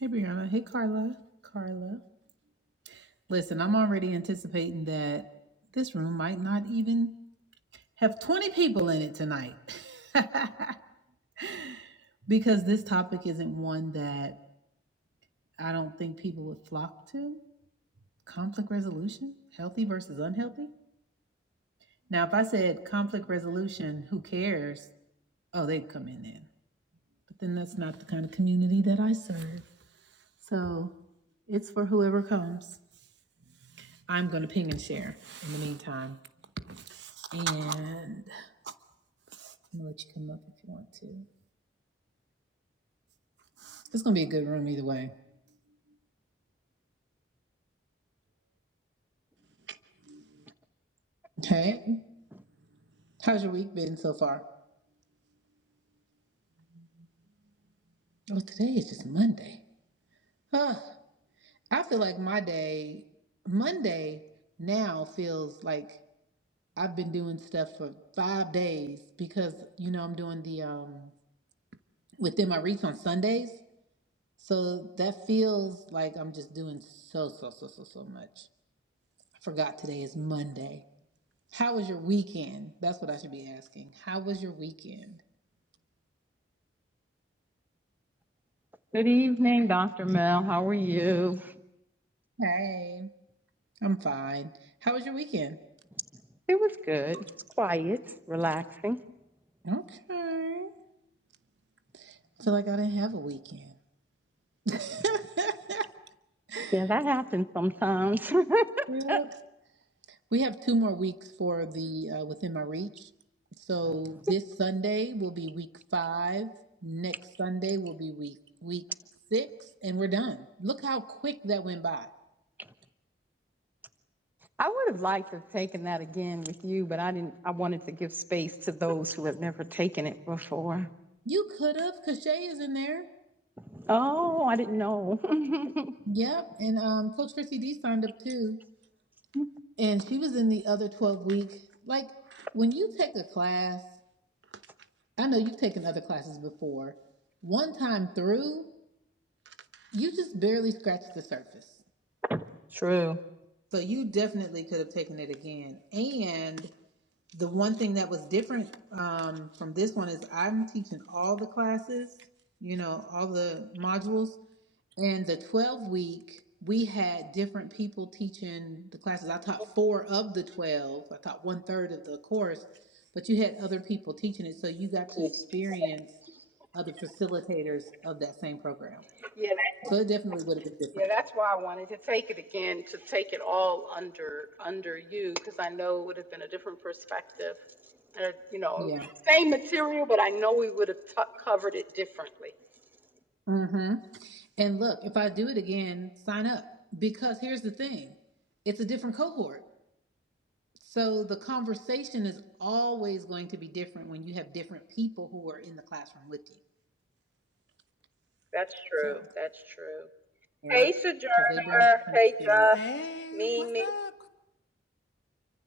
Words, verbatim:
Hey, Brianna. Hey, Carla. Carla. Listen, I'm already anticipating that this room might not even have twenty people in it tonight. Because this topic isn't one that I don't think people would flock to. Conflict resolution, healthy versus unhealthy. Now, if I said conflict resolution, who cares? Oh, they'd come in then. But then that's not the kind of community that I serve. So it's for whoever comes. I'm going to ping and share in the meantime. And I'm going to let you come up if you want to. It's going to be a good room either way. Hey, how's your week been so far? Oh, today is just Monday. Huh. I feel like my day, Monday now feels like I've been doing stuff for five days because, you know, I'm doing the, um, within my reach on Sundays. So that feels like I'm just doing so, so, so, so, so much. I forgot today is Monday. How was your weekend? That's what I should be asking. How was your weekend? Good evening, Doctor Mel. How are you? Hey, I'm fine. How was your weekend? It was good. It's quiet, relaxing. Okay. I feel like I didn't have a weekend. Yeah, that happens sometimes. Yep. We have two more weeks for the uh, Within My Reach. So this Sunday will be week five. Next Sunday will be week week six, and we're done. Look how quick that went by. I would have liked to have taken that again with you, but I didn't. I wanted to give space to those who have never taken it before. You could have, because Shay is in there. Oh, I didn't know. Yep, and um, Coach Chrissy D signed up too. And she was in the other twelve week. Like, when you take a class, I know you've taken other classes before. One time through, you just barely scratched the surface. True. So you definitely could have taken it again. And the one thing that was different um, from this one is I'm teaching all the classes, you know, all the modules. And the twelve week, we had different people teaching the classes. I taught four of the twelve. I taught one third of the course, but you had other people teaching it. So you got to experience other facilitators of that same program. Yeah, that, So it definitely would have been yeah, different. that's why I wanted to take it again, to take it all under under you, because I know it would have been a different perspective. Uh, you know, Yeah. same material, but I know we would have t- covered it differently. Mm-hmm. And look, if I do it again, sign up. Because here's the thing. It's a different cohort. So the conversation is always going to be different when you have different people who are in the classroom with you. That's true. So, That's true. yeah. Hey, 'Cause they bring Sojourner. different Hey, experience. Josh. Hey, what's Mimi. up?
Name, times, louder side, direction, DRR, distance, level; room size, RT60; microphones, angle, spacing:
voice 1, 0.0-1.2 1.5-2.0 2.9-5.3 5.7-7.2 8.0-10.8 11.4-12.0 12.2-14.4 15.6-17.4 18.3-20.7 22.1-24.8 25.5-26.5 27.4-29.6 30.5-30.9 31.5-32.7 33.8-36.2 36.7-38.7 39.3-40.4 40.6-41.2 43.6-45.1 50.1-50.2 51.4-52.0 53.2-54.4 56.7-56.9 58.3-59.6 60.5-61.0 61.7-63.0 63.4-64.2 64.6-65.9 66.8-71.1 72.2-73.5 74.4-78.5 79.4-80.8 81.5-85.2 92.4-93.1 93.8-94.5 94.8-95.6 99.6-100.7 101.9-103.7 104.7-105.9 106.5-106.8 108.9-109.3 110.3-113.1 113.6-116.5 116.8-118.4 118.6-118.8 119.3-122.1 131.3-133.1 136.1-138.6 139.8-143.8 145.2-146.9 147.4-148.7 149.9-151.7 153.7-156.7 157.3-162.1 162.6-164.3 165.0-172.6 173.1-176.1 176.7-179.0 179.9-180.9 188.8-189.1 193.5-196.6 196.9-198.1 198.7-199.6 200.8-206.4 209.0-209.2 210.6-210.9 211.5-212.6, right 3 dB, 80° right, 12 dB, 1.0 m, -31 dB
voice 2, 88.9-91.5 96.5-97.2 97.6-98.0 98.3-99.0 106.7-109.2 124.6-130.9 133.7-135.9 139.3-139.5 152.3-152.4 152.7-153.2 175.2-175.4 179.4-179.9 181.0-182.2 182.5-187.5 188.1-188.9 189.3-192.5 208.5-209.5 209.8-210.1 210.7-212.8 213.3-213.9, equal, 10° right, 12 dB, 1.1 m, -28 dB
voice 3, 212.7-214.3, left 3 dB, 75° left, 8 dB, 2.1 m, -36 dB
29.5 x 24.5 x 8.2 m, 0.83 s
head